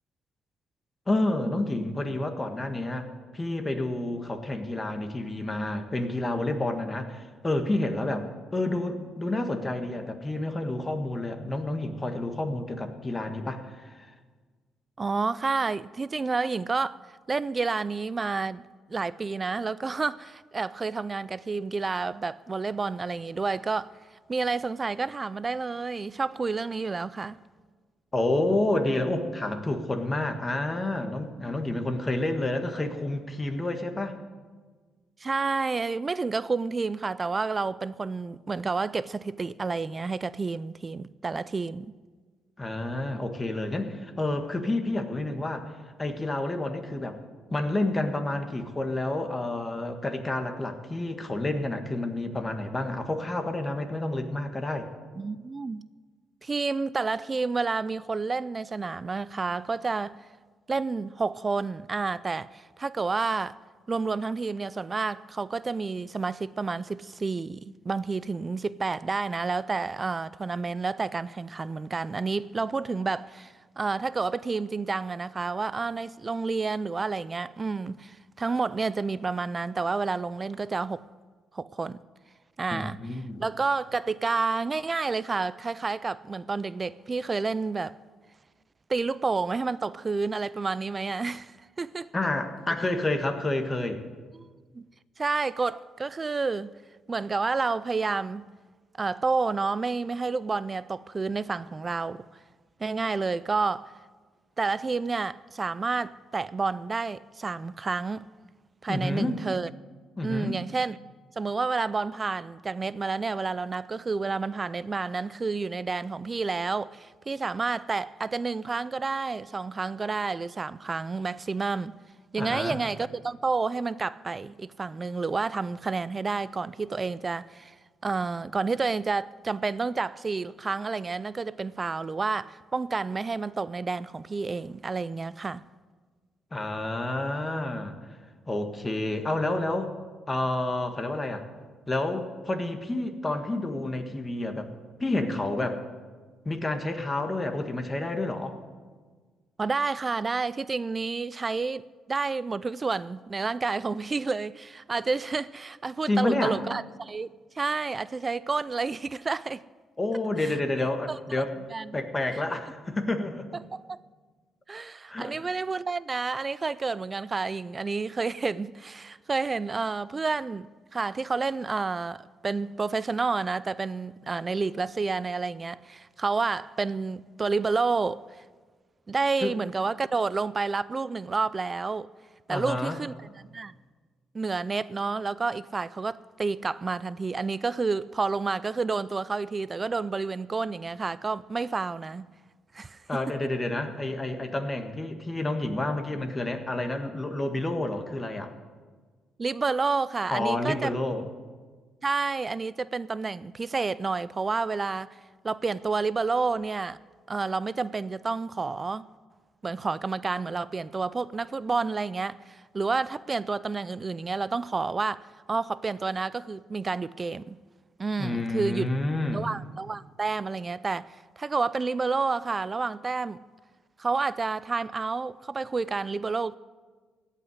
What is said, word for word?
เออน้องหญิงพอดีว่าก่อนหน้าเนี้ยพี่ไปดูเขาแข่งกีฬาในทีวีมาเป็นกีฬาวอลเลย์บอลนะนะเออพี่เห็นแล้วแบบเออดูดูน่าสนใจดีอะแต่พี่ไม่ค่อยรู้ข้อมูลเลยอะน้องน้องหญิงพอจะรู้ข้อมูลเกี่ยวกับกีฬานี้ปะอ๋อค่ะที่จริงแล้วหญิงก็เล่นกีฬานี้มาหลายปีนะแล้วก็แอบเคยทำงานกับทีมกีฬาแบบวอลเลย์บอลอะไรอย่างงี้ด้วยก็มีอะไรสงสัยก็ถามมาได้เลยชอบคุยเรื่องนี้อยู่แล้วค่ะโอ้ดีแล้วโอ้ถามถูกคนมากอ่าน้องอ่าน้องหญิงเป็นคนเคยเล่นเลยแล้วก็เคยคุมทีมด้วยใช่ปะใช่ไม่ถึงกับคุมทีมค่ะแต่ว่าเราเป็นคนเหมือนกับว่าเก็บสถิติอะไรอย่างเงี้ยให้กับทีมทีมแต่ละทีม อ่าโอเคเลยงั้นเออคือพี่พี่อยากรู้นิดนึงว่าไอ้กีฬาวอลเลย์บอลนี่คือแบบมันเล่นกันประมาณกี่คนแล้วเอ่อกติกาหลักๆที่เขาเล่นกันอะคือมันมีประมาณไหนบ้างอะเอาคร่าวๆก็ได้นะไม่ไม่ต้องลึกมากก็ได้ อืมทีมแต่ละทีมเวลามีคนเล่นในสนามนะคะก็จะเล่นหกคนอ่าแต่ถ้าเกิดว่ารวมๆทั้งทีมเนี่ยส่วนมากเขาก็จะมีสมาชิกประมาณสิบสี่บางทีถึงสิบแปดได้นะแล้วแต่อ่าทัวร์นาเมนต์แล้วแต่การแข่งขันเหมือนกันอันนี้เราพูดถึงแบบเอ่อถ้าเกิดว่าเป็นทีมจริงจังอะนะคะว่าอ่าในโรงเรียนหรือว่าอะไรเงี้ยอืมทั้งหมดเนี่ยจะมีประมาณนั้นแต่ว่าเวลาลงเล่นก็จะหกหกคนอ่า อืแล้วมก็กติกาง่ายๆเลยค่ะคล้ายๆกับเหมือนตอนเด็กๆพี่เคยเล่นแบบตีลูกโป่งไม่ให้มันตกพื้นอะไรประมาณนี้ไหมอ่ะ อ่าอ่าเคยเคยครับเคยเคยใช่กฎก็คือเหมือนกับว่าเราพยายามเอ่อโต้เนาะไม่ไม่ให้ลูกบอลเนี่ยตกพื้นในฝั่งของเราง่ายๆเลยก็แต่ละทีมเนี่ยสามารถแตะบอลได้สามครั้งภายในอือหือหนึ่งเทิร์นอืมอือหืออย่างเช่นสมมุติว่าเวลาบอลผ่านจากเน็ตมาแล้วเนี่ยเวลาเรานับก็คือเวลามันผ่านเน็ตมานั้นคืออยู่ในแดนของพี่แล้วพี่สามารถแตะอาจจะหนึ่งครั้งก็ได้สองครั้งก็ได้หรือสามครั้งแม็กซิมัม ยังไงอ่าฮะยังไงก็คือต้องโต้ให้มันกลับไปอีกฝั่งหนึ่งหรือว่าทำคะแนนให้ได้ก่อนที่ตัวเองจะเอ่อก่อนที่ตัวเองจะจำเป็นต้องจับสี่ครั้งอะไรเงี้ยนั่นก็จะเป็นฟาวล์หรือว่าป้องกันไม่ให้มันตกในแดนของพี่เองอะไรอย่างเงี้ยค่ะ อ่าโอเคเอาแล้วแล้วเออเขาเรียกว่าอะไรอ่ะแล้วพอดีพี่ตอนพี่ดูในทีวีอ่ะแบบพี่เห็นเขาแบบมีการใช้เท้าด้วยอ่ะปกติมันใช้ได้ด้วยเหรอพอได้ค่ะได้ที่จริงนี้ใช้ได้หมดทุกส่วนในร่างกายของพี่เลยอาจจะอาจพูดตลกตจริงปะเนี่ยลกก็อาจจะใช้ใช่อาจจะใช้ก้นอะไรอย่างงี้ก็ได้ โอ้เดี๋ยวเดี๋ยวเดี๋ยวเดี๋ยว เข้าใจเดี๋ยวเหมือนกัน แปลกๆละ อันนี้ไม่ได้พูดเล่นนะ อันนี้เคยเกิดเหมือนกันค่ะหญิงอันนี้เคยเห็นเคยเห็นเอ่อเพื่อนค่ะที่เขาเล่นเอ่อเป็นโปรเฟชชั่นอลนะแต่เป็นเอ่อในลีกรัสเซียในอะไรอย่างเงี้ยเขาอะเป็นตัวลิเบโร่ได้คือเหมือนกับว่ากระโดดลงไปรับลูกหนึ่งรอบแล้วแต่ลูกอ่าฮะที่ขึ้นไปนั้นน่ะเหนือเน็ตเนาะแล้วก็อีกฝ่ายเขาก็ตีกลับมาทันทีอันนี้ก็คือพอลงมาก็คือโดนตัวเขาอีกทีแต่ก็โดนบริเวณก้นอย่างเงี้ยค่ะก็ไม่ฟาวล์นะ เออเดี๋ยวเดี๋ยวเดี๋ยวนะไอไอไอตำแหน่งที่ที่น้องหญิงว่าเมื่อกี้มันคืออะไรอะไรนะโลโลบิโลเหรอคืออะไรอ่ะลิเบโร่ค่ะอ๋ออันนี้ก็จะลิเบโรใช่ อันนี้จะเป็นตำแหน่งพิเศษหน่อยเพราะว่าเวลาเราเปลี่ยนตัวลิเบโร่เนี่ยเออเราไม่จำเป็นจะต้องขอเหมือนขอกรรมการเหมือนเราเปลี่ยนตัวพวกนักฟุตบอลอะไรอย่างเงี้ยหรือว่าถ้าเปลี่ยนตัวตำแหน่งอื่นๆอย่างเงี้ยเราต้องขอว่าอ๋อขอเปลี่ยนตัวนะก็คือมีการหยุดเกมอืมอืคือหยุดระหว่างมระหว่างแต้มอะไรเงี้ยแต่ถ้าเกิดว่าเป็นลิเบโร่อะค่ะระหว่างแต้มเขาอาจจะไทม์เอาท์เข้าไปคุยกันลิเบโร่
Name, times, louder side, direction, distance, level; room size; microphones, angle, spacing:
voice 1, 1.1-14.1 28.1-34.2 42.6-45.7 46.0-47.2 47.5-54.9 82.7-83.4 92.1-94.0 108.9-109.4 110.2-110.6 122.4-122.8 136.5-137.9 138.5-139.9 140.3-141.5 141.9-144.7 145.0-145.8 146.4-148.6 156.1-156.6 160.0-161.5 161.9-163.5 165.1-165.4 179.4-179.5 182.5-183.0 193.1-198.5 200.3-201.3 218.2-219.4, left 2 dB, 20° left, 1.5 m, -29 dB
voice 2, 15.0-17.0 17.3-18.6 18.9-24.0 24.3-27.4 35.2-41.9 55.2-55.8 56.4-60.3 60.7-63.6 63.9-81.0 81.5-82.0 82.6-83.0 83.4-88.0 88.9-92.1 94.3-94.9 95.2-96.7 97.1-98.5 99.0-102.3 102.8-103.9 104.6-108.3 108.8-109.7 110.2-111.0 111.4-122.0 122.3-127.7 128.0-135.6 149.6-159.6 160.4-160.5 161.1-161.2 161.7-161.9 163.7-164.0 164.7-178.4 179.1-182.1 182.5-183.7 184.3-192.3 192.7-193.2 199.4-200.9 202.0-205.2 205.4-207.0 207.3-209.1 209.6-217.6 218.0-218.9 219.3-223.4 224.0-226.6, right 4 dB, 30° right, 0.3 m, -30 dB
16.0 x 5.8 x 9.5 m
cardioid pair, 90°, 0 cm